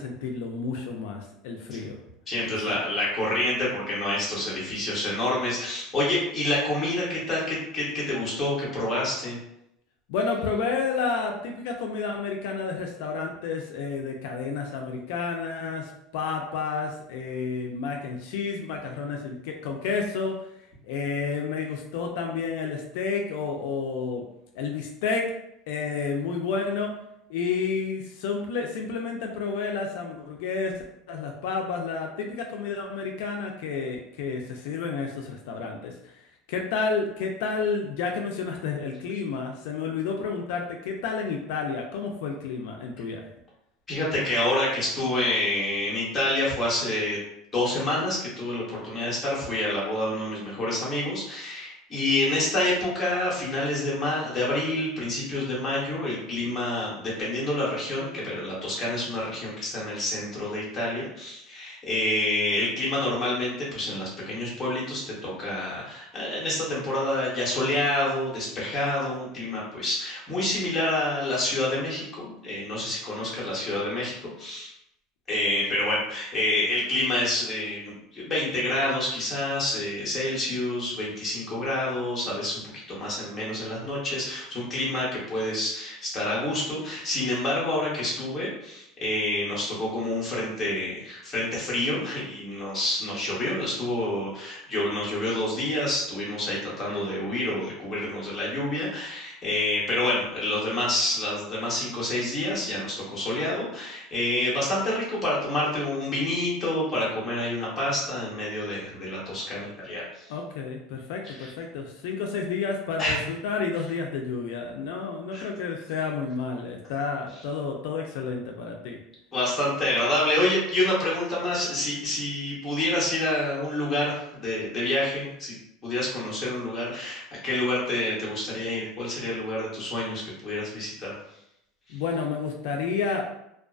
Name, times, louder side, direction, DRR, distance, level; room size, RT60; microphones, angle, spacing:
voice 1, 0.0-2.0 2.4-2.8 10.1-20.5 20.9-24.2 24.6-25.3 25.7-27.0 27.3-36.1 36.5-43.3 110.3-119.0 131.9-133.2, left 5 dB, 75° left, 2 dB, 0.3 m, -30 dB
voice 2, 2.3-9.4 43.9-47.2 47.5-74.7 75.3-82.6 82.9-110.3 111.2-111.5 113.0-113.3 115.3-115.5 119.3-125.5 125.8-131.2 131.9-132.0, left 1 dB, 15° left, -7 dB, 0.8 m, -28 dB
2.4 x 2.2 x 2.3 m, 0.79 s
cardioid pair, 170°, 0 cm